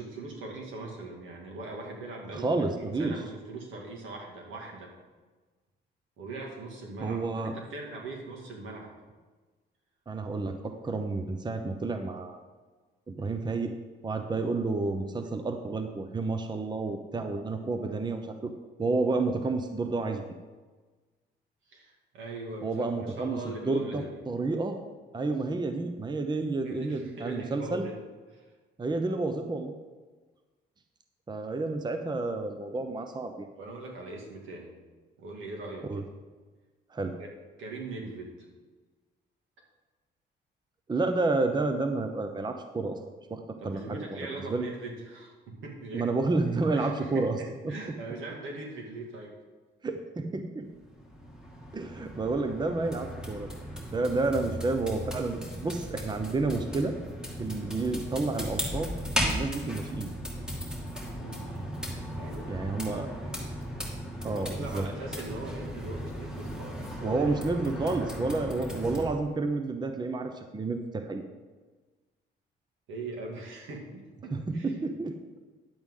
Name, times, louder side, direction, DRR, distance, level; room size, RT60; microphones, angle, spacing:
voice 1, 0.0-4.9 6.2-8.9 21.7-24.2 26.6-28.0 28.3-28.5 33.6-34.7 35.2-36.0 37.2-37.3 37.6-38.3 43.6-46.1 46.7-49.3 61.1-61.5 62.2-63.4 64.3-67.6 72.9-74.7, right 2 dB, 80° right, -1 dB, 2.2 m, -41 dB
voice 2, 2.3-3.2 7.0-7.5 10.1-12.4 13.1-13.7 14.0-18.5 18.8-20.2 22.6-24.8 25.1-27.9 28.8-29.8 31.3-33.5 35.9-36.0 36.9-37.2 40.9-43.0 43.3-44.2 44.5-44.6 45.9-47.4 47.6-47.7 49.8-50.7 51.7-53.5 53.9-57.0 57.4-58.9 59.2-60.1 62.5-63.1 64.2-64.9 67.0-71.2 74.3-75.2, right 3 dB, 20° right, 7 dB, 0.7 m, -30 dB
sound 1, 50.6-69.1, equal, 5° right, 2.2 m, -36 dB
10.5 x 7.9 x 3.7 m, 1.3 s
cardioid pair, 90°, 20 cm